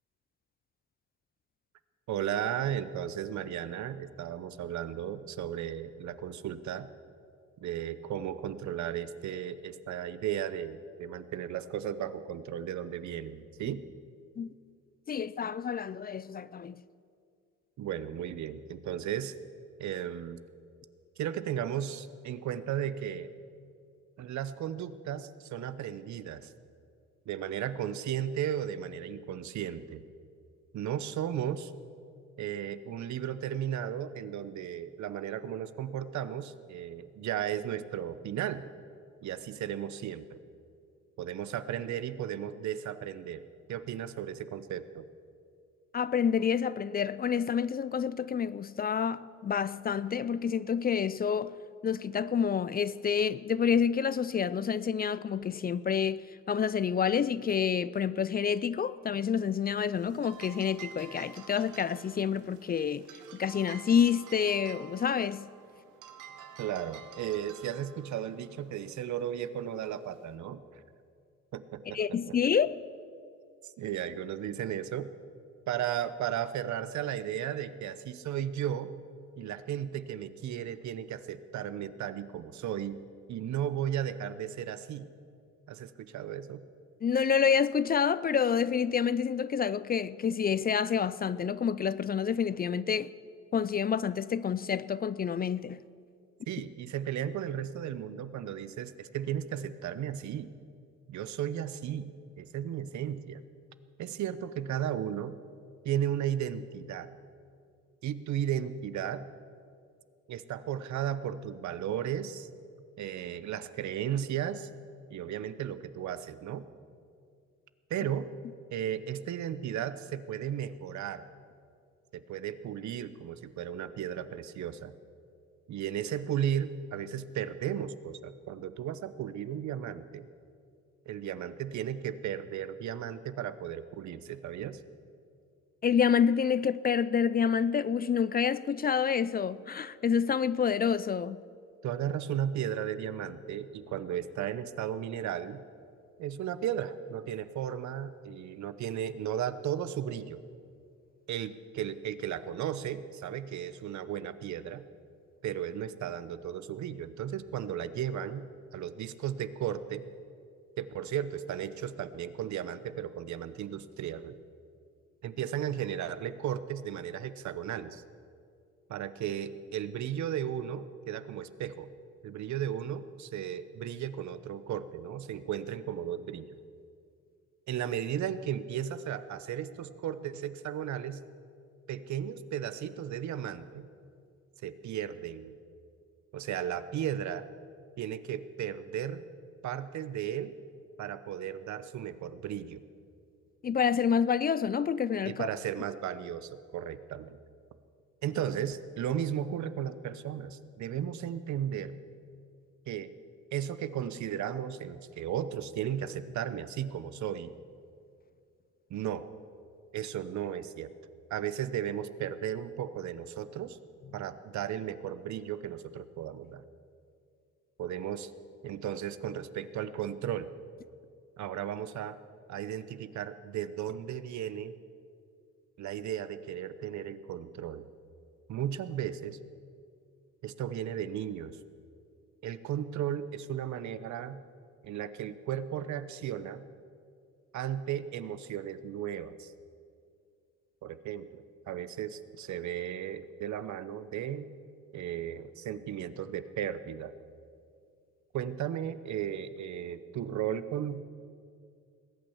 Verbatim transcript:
Hola, entonces Mariana, estábamos hablando sobre la consulta de cómo controlar este, esta idea de, de mantener las cosas bajo control de dónde vienen, ¿sí? Sí, estábamos hablando de eso exactamente. Bueno, muy bien. Entonces, em, quiero que tengamos en cuenta de que las conductas son aprendidas de manera consciente o de manera inconsciente. No somos eh, un libro terminado en donde la manera como nos comportamos eh, ya es nuestro final y así seremos siempre. Podemos aprender y podemos desaprender. ¿Qué opinas sobre ese concepto? Aprender y desaprender. Honestamente es un concepto que me gusta bastante porque siento que eso nos quita como este, te podría decir que la sociedad nos ha enseñado como que siempre vamos a ser iguales y que, por ejemplo, es genético, también se nos ha enseñado eso, ¿no? Como que es genético, de que, ay, tú te vas a quedar así siempre porque, porque así naciste, o sabes. Claro, eh, si has escuchado el dicho que dice el loro viejo no da la pata, ¿no? Eh, sí, Sí, algunos dicen eso, para, para aferrarse a la idea de que así soy yo y la gente que me quiere tiene que aceptarme tal y como soy y no voy a dejar de ser así. ¿Has escuchado eso? no, no lo había escuchado, pero definitivamente siento que es algo que, que sí se hace bastante, ¿no? Como que las personas definitivamente conciben bastante este concepto continuamente. Sí, y se pelean con el resto del mundo cuando dices, es que tienes que aceptarme así, yo soy así, esa es mi esencia. Es cierto que cada uno tiene una identidad y tu identidad está forjada por tus valores, eh, las creencias y obviamente lo que tú haces, ¿no? Pero eh, esta identidad se puede mejorar, se puede pulir como si fuera una piedra preciosa. Y en ese pulir a veces perdemos cosas. Cuando tú vas a pulir un diamante, el diamante tiene que perder diamante para poder pulirse, ¿sabías? El diamante tiene que perder diamante. Uy, nunca había escuchado eso. Eso está muy poderoso. Tú agarras una piedra de diamante y cuando está en estado mineral, es una piedra, no tiene forma y no tiene, no da todo su brillo. El que, el que la conoce sabe que es una buena piedra, pero él no está dando todo su brillo. Entonces, cuando la llevan a los discos de corte, que por cierto están hechos también con diamante, pero con diamante industrial, empiezan a generarle cortes de maneras hexagonales para que el brillo de uno queda como espejo. El brillo de uno se brille con otro corte, ¿no? Se encuentren como dos brillos. En la medida en que empiezas a hacer estos cortes hexagonales, pequeños pedacitos de diamante se pierden. O sea, la piedra tiene que perder partes de él para poder dar su mejor brillo Y para ser más valioso, ¿no? Porque al y final, para ser más valioso correctamente. Entonces, lo mismo ocurre con las personas. Debemos entender que eso que consideramos en los que otros tienen que aceptarme así como soy, no, eso no es cierto. A veces debemos perder un poco de nosotros para dar el mejor brillo que nosotros podamos dar. Podemos, entonces, con respecto al control, ahora vamos a, a identificar de dónde viene la idea de querer tener el control. Muchas veces esto viene de niños. El control es una manera en la que el cuerpo reacciona ante emociones nuevas. Por ejemplo, a veces se ve de la mano de eh, sentimientos de pérdida. Cuéntame eh, eh, tu rol con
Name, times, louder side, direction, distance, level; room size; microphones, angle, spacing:
voice 1, 2.1-6.9 7.6-13.8 17.8-19.3 19.8-20.4 21.2-23.3 24.2-26.5 27.3-30.0 30.7-31.7 32.4-38.6 39.2-40.4 41.2-43.4 43.7-45.0 66.6-70.6 71.5-72.0 73.8-75.1 75.7-78.9 79.4-83.0 83.3-85.1 85.7-86.6 96.5-100.5 101.1-103.4 104.0-105.4 105.8-107.1 108.0-109.2 110.3-112.5 113.0-114.7 115.1-116.6 117.9-118.3 118.7-121.3 122.1-124.9 125.7-130.3 131.1-134.8 141.8-145.6 146.2-150.4 151.3-154.8 155.4-160.1 160.8-164.4 165.2-168.0 168.9-171.9 172.2-176.5 177.7-181.2 181.9-183.9 184.6-185.6 186.3-187.5 188.0-189.2 189.6-190.6 191.0-192.8 195.2-197.4 198.2-202.0 202.9-203.1 203.5-207.5 208.9-209.3 209.9-210.9 211.3-213.8 214.1-216.6 217.8-218.3 218.6-220.5 221.4-222.2 222.5-224.7 225.8-227.9 228.5-229.4 230.4-231.6 232.4-234.4 234.8-236.6 237.5-239.5 240.8-244.5 244.9-247.1 248.3-251.0, right 10 dB, 70° right, 0.8 m, -35 dB
voice 2, 15.1-16.8 45.9-51.6 51.8-63.1 63.3-65.5 71.9-72.8 87.0-93.1 93.5-95.8 135.8-141.4 193.6-195.5, left 7 dB, 30° left, 0.4 m, -28 dB
sound 1, 60.0-70.4, right 7 dB, 90° right, 1.3 m, -51 dB
20.0 x 8.7 x 7.1 m
cardioid pair, 90°, 30 cm